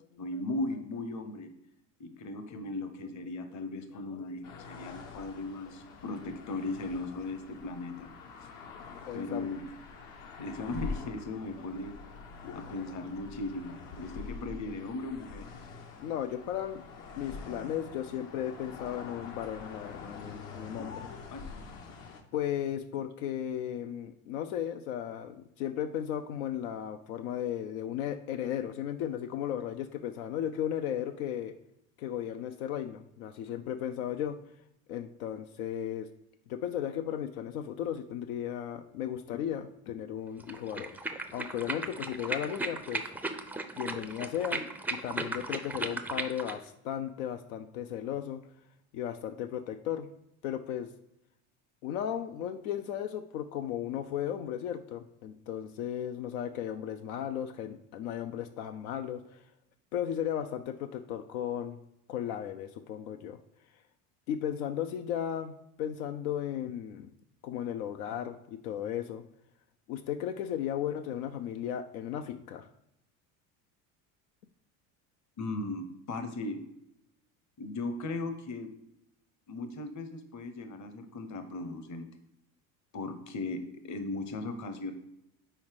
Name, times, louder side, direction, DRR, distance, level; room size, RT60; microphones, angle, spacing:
voice 1, 0.2-1.5 2.0-8.1 9.1-9.7 10.4-11.9 12.5-15.4 20.8-21.4 75.4-76.6 77.6-78.7 79.5-82.1 82.9-84.9, left 2 dB, 40° left, 8 dB, 1.0 m, -37 dB
sound 1, 4.4-22.2, left 4 dB, 70° left, 1.2 m, -45 dB
voice 2, 4.8-5.1 8.7-9.5 12.4-12.8 16.0-16.9 17.2-21.1 22.3-31.5 32.0-34.4 34.9-36.1 36.5-41.0 41.3-43.1 43.8-44.6 44.9-48.4 48.9-50.1 50.4-50.9 51.8-59.5 59.9-61.8 62.1-63.4 64.3-65.5 65.8-67.1 67.4-69.2 69.9-72.7, left 10 dB, 85° left, 9 dB, 0.6 m, -35 dB
sound 2, 40.4-46.6, right 2 dB, 5° right, 0.3 m, -36 dB
5.7 x 4.4 x 4.7 m, 0.81 s
supercardioid pair, 95°, 42 cm